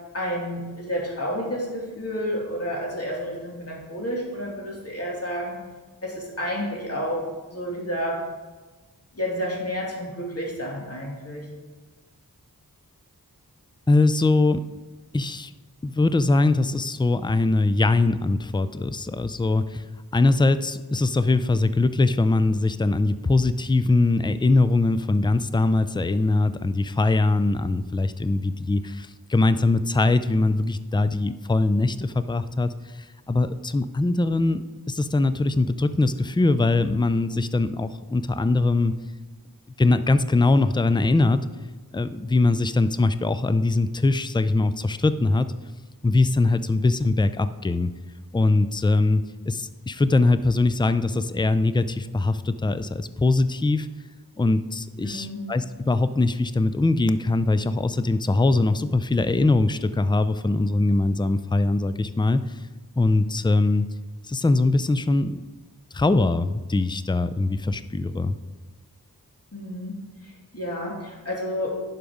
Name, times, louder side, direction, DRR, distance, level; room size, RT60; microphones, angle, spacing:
voice 1, 0.1-5.6 6.0-7.2 7.5-8.2 9.1-11.5 55.0-55.4 69.5-71.8, equal, 40° left, -2 dB, 2.7 m, -30 dB
voice 2, 13.9-14.6 15.1-15.5 15.8-19.8 20.1-38.9 39.8-41.5 41.9-45.5 46.0-47.9 48.3-53.9 54.4-62.6 63.0-63.9 64.2-65.4 65.9-68.4, left 2 dB, 15° left, 13 dB, 0.4 m, -22 dB
10.5 x 5.9 x 5.0 m, 1.3 s
wide cardioid pair, 40°, 36 cm